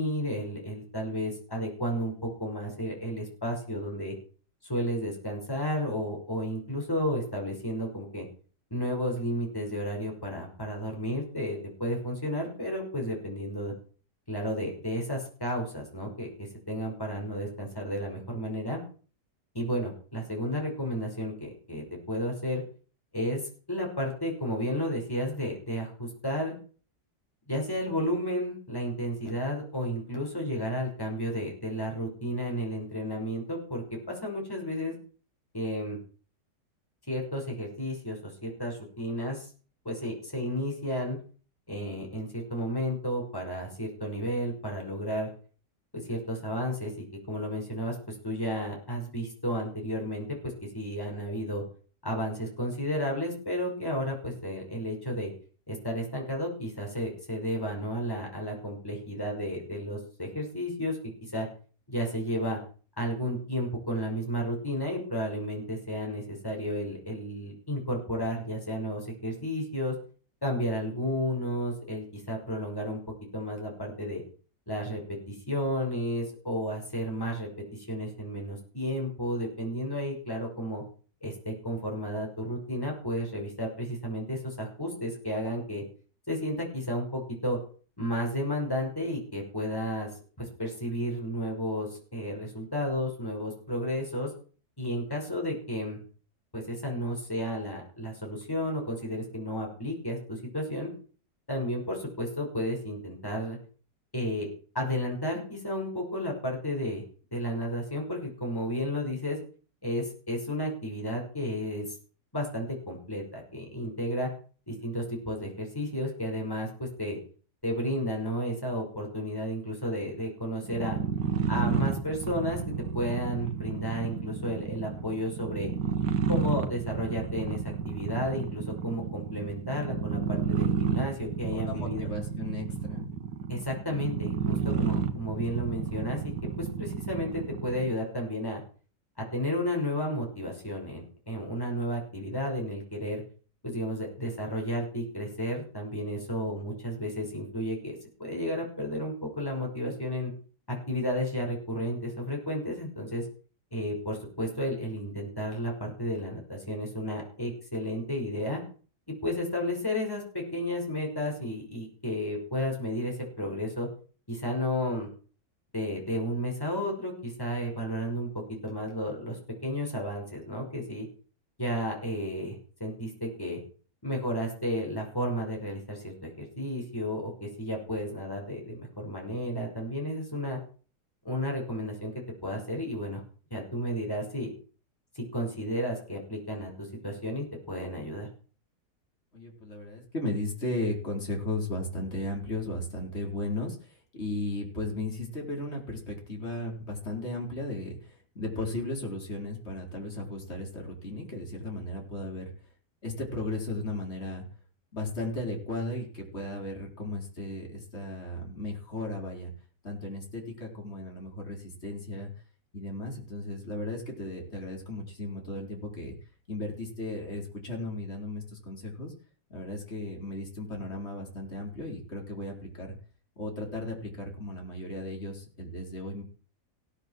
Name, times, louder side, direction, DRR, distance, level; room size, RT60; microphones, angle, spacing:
voice 1, 0.0-4.1 4.6-8.2 8.7-13.7 14.3-18.8 19.5-22.6 23.1-26.5 27.5-34.9 35.5-36.0 37.1-39.5 39.8-41.2 41.7-45.3 45.9-46.9 47.3-51.6 52.0-55.3 55.7-61.5 61.9-62.6 63.0-69.9 70.4-73.0 73.3-74.2 74.7-80.8 81.2-85.8 86.3-87.6 88.0-90.1 90.4-94.3 94.8-96.0 96.5-100.9 101.5-103.6 104.1-104.5 104.7-107.0 107.3-109.4 109.8-112.0 112.3-114.3 114.7-117.2 117.6-121.0 121.5-122.6 122.9-125.7 126.3-132.1 133.5-138.6 139.3-143.2 143.6-150.3 150.7-153.3 153.7-158.6 159.1-163.9 164.3-165.1 165.7-168.3 168.6-171.1 171.6-173.6 174.0-180.6 181.2-183.2 183.5-184.5 185.1-188.3, equal, 10° left, -1 dB, 6.1 m, -32 dB
sound 1, 120.6-137.9, right 7 dB, 80° right, 1.8 m, -31 dB
voice 2, 131.5-133.2 189.3-202.5 203.0-204.4 204.9-209.5 209.8-212.3 212.7-216.1 216.5-219.1 219.5-222.9 223.4-226.2, left 2 dB, 40° left, 0 dB, 4.5 m, -35 dB
17.0 x 8.3 x 7.7 m, 0.40 s
omnidirectional pair, 1.8 m